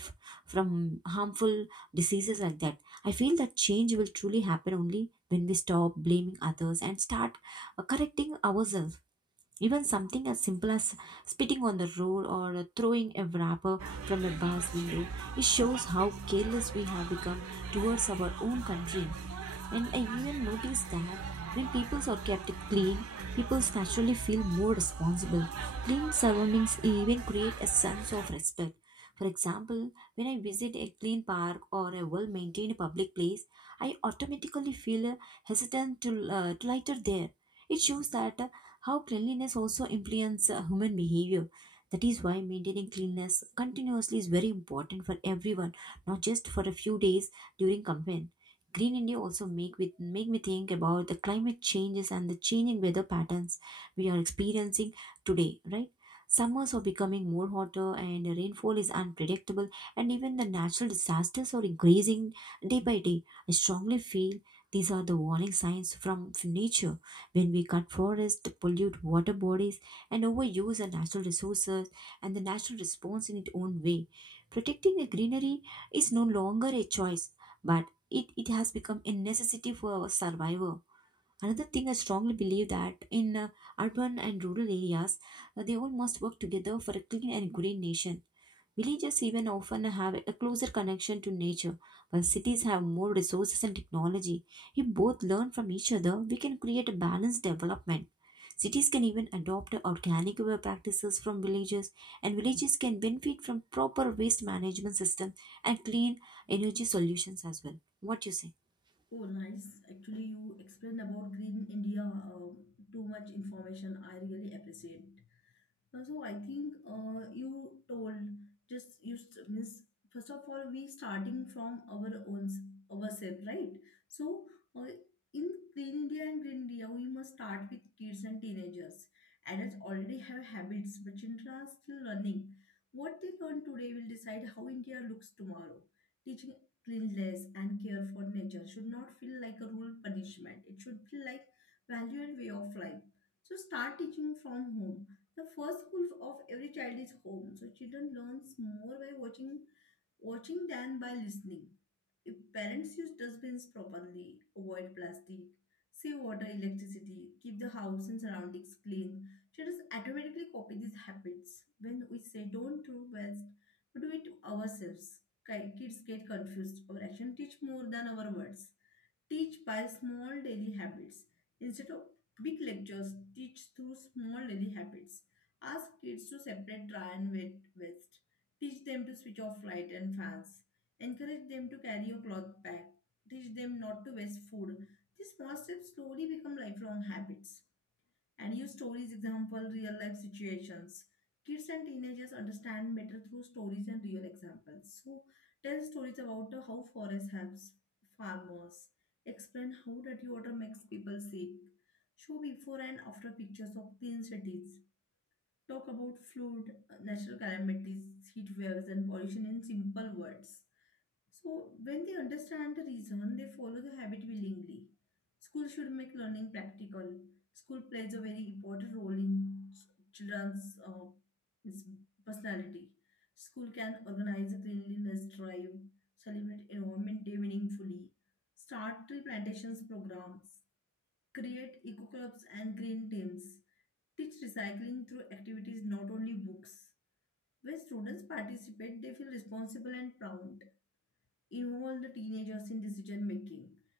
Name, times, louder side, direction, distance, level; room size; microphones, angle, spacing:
voice 1, 0.0-9.0 9.6-19.1 19.5-22.4 22.7-37.3 37.7-48.3 48.7-68.3 68.6-80.8 81.4-88.2 88.8-98.0 98.4-107.8 108.0-108.5, right 2 dB, 20° right, 0.4 m, -32 dB
sound 1, 13.8-28.3, right 5 dB, 90° right, 0.6 m, -40 dB
voice 2, 109.1-115.2 115.9-119.8 120.1-132.7 132.9-135.9 136.3-141.5 141.9-143.1 143.5-149.7 150.2-151.8 152.3-155.5 156.0-163.6 163.9-165.1 165.4-168.7 169.3-171.2 171.6-175.2 175.6-178.0 178.6-180.6 181.0-183.0 183.3-187.6 188.4-191.0 191.5-197.7 198.2-198.8 199.3-201.8 202.2-204.8 205.7-210.6 211.4-214.9 215.5-217.4 217.7-219.9 220.1-221.2 221.6-222.9 223.4-225.9 226.2-228.1 228.7-230.5 231.3-233.6 234.2-236.8 237.6-240.7 241.5-243.8, left 2 dB, 55° left, 0.8 m, -42 dB
3.1 x 2.7 x 4.1 m
head